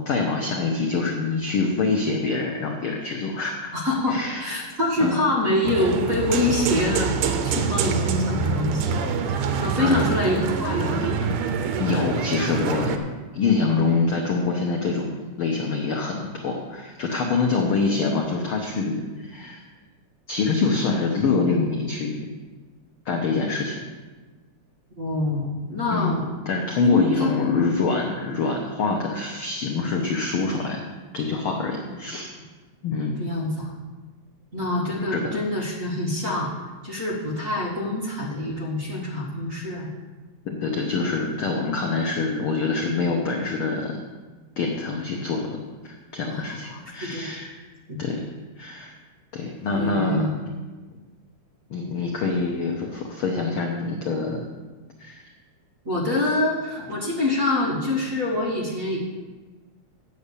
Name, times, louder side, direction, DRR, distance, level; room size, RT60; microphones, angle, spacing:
voice 1, 0.1-3.7 4.1-4.7 5.0-5.2 9.3-9.4 9.8-10.1 11.8-13.0 13.3-19.6 20.3-22.3 23.0-23.8 25.9-26.2 26.5-30.8 31.1-32.3 32.8-33.2 35.1-35.4 40.4-44.0 44.6-45.6 45.8-47.5 48.0-48.2 48.6-48.9 49.3-50.3 51.7-54.4 55.0-55.3, left 4 dB, 70° left, 1 dB, 1.3 m, -25 dB
voice 2, 3.7-9.1 9.6-11.3 11.9-12.0 24.9-26.2 26.8-27.7 33.2-33.7 34.5-36.5 36.8-39.9 46.3-46.4 46.7-47.3 47.9-48.0 49.7-50.3 55.8-59.0, left 2 dB, 30° right, -4 dB, 1.6 m, -25 dB
bcnt market square, 5.7-13.0, right 6 dB, 80° right, 2.3 m, -26 dB
8.5 x 6.7 x 8.4 m, 1.3 s
omnidirectional pair, 3.6 m